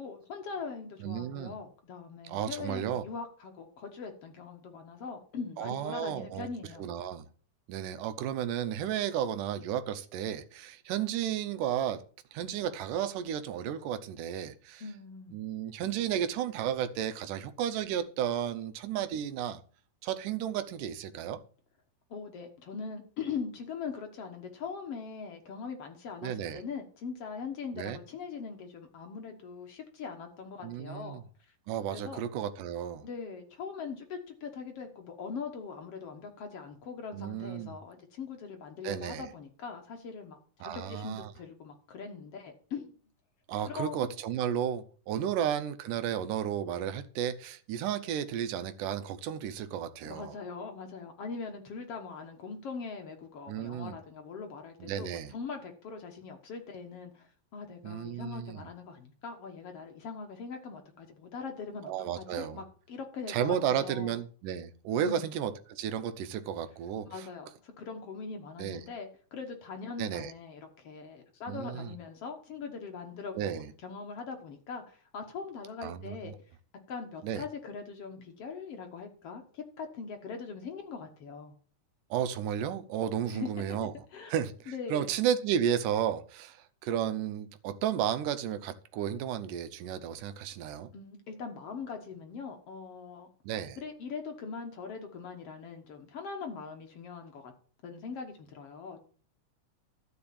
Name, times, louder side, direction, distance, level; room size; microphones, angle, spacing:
voice 1, 0.0-6.8 14.8-15.4 22.1-31.2 31.9-32.2 33.0-43.0 43.6-44.1 45.3-45.4 50.1-61.9 62.2-64.2 65.0-65.3 67.1-76.3 76.9-81.6 83.3-83.5 84.1-84.3 84.7-85.1 90.9-93.3 93.8-97.5 97.8-99.0, left 5 dB, 55° left, 2.0 m, -41 dB
voice 2, 1.0-1.5 2.2-3.1 5.6-6.5 6.8-7.3 7.7-12.0 12.3-14.8 15.3-19.6 20.0-21.4 26.2-26.6 27.7-28.0 30.6-31.2 31.7-33.1 37.1-37.8 38.8-39.3 40.6-41.3 43.5-50.4 53.5-54.0 54.8-55.3 57.8-58.7 61.8-62.6 63.3-67.3 68.6-68.8 70.0-70.3 71.5-71.9 73.4-73.7 75.8-76.2 77.2-77.4 82.1-90.9 93.4-93.8, right 9 dB, 80° right, 2.4 m, -33 dB
13.0 x 4.8 x 8.7 m
omnidirectional pair, 3.8 m